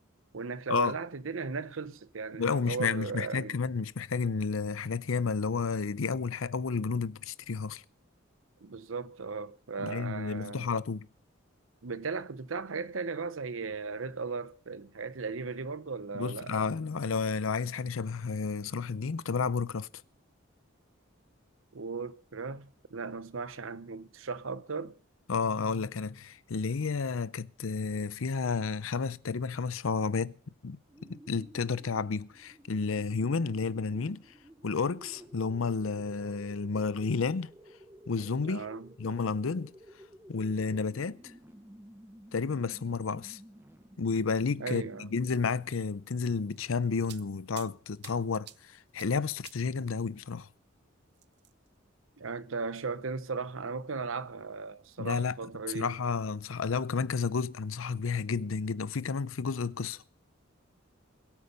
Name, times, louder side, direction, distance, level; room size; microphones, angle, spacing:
voice 1, 0.3-3.6 8.6-10.7 11.8-16.6 21.7-25.0 38.4-38.9 44.6-45.1 52.2-56.0, right 4 dB, 80° right, 0.8 m, -37 dB
voice 2, 2.4-7.8 9.8-11.1 16.1-19.9 25.3-30.3 30.6-34.2 34.6-37.5 38.1-38.7 39.0-39.7 40.3-41.3 42.3-43.4 44.0-50.5 55.0-55.4 55.7-60.0, left 5 dB, 90° left, 0.6 m, -31 dB
sound 1, 30.9-45.8, equal, 10° right, 0.9 m, -53 dB
sound 2, 46.2-47.7 48.0-48.6 49.0-49.1 49.4-49.6 51.2-51.7, right 14 dB, 55° right, 0.6 m, -49 dB
22.5 x 8.4 x 5.5 m
head